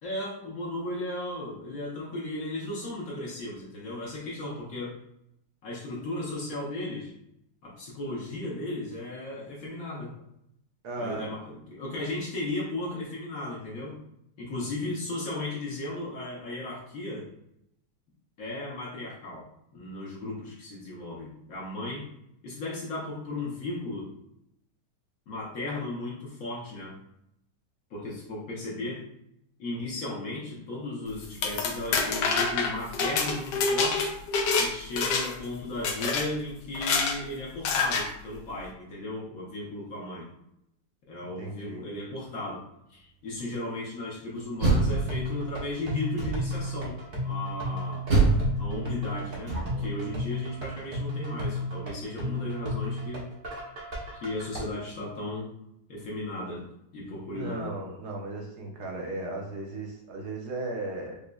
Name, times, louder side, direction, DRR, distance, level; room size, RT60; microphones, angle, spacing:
voice 1, 0.0-5.0 5.6-7.1 7.6-10.1 11.0-14.0 14.4-17.3 18.4-22.1 22.4-24.1 25.3-26.9 27.9-29.0 29.6-34.1 34.6-40.3 41.1-42.6 42.9-47.0 47.2-48.0 48.6-53.2 54.2-55.5 55.9-57.7, left 2 dB, 60° left, -4 dB, 1.1 m, -35 dB
voice 2, 10.8-11.3 41.4-41.8 57.3-61.2, right 2 dB, 70° right, 0 dB, 1.1 m, -36 dB
sound 1, 31.2-34.7 35.0-35.4 35.8-36.3 36.7-37.2 37.6-38.1, left 4 dB, 85° left, 1.2 m, -26 dB
Door, 44.3-45.6 46.1-46.7 48.1-50.0, right 3 dB, 85° right, 2.3 m, -26 dB
sound 2, 44.6-54.6, left 1 dB, 45° right, 0.7 m, -33 dB
4.9 x 2.1 x 2.2 m, 0.78 s
omnidirectional pair, 1.9 m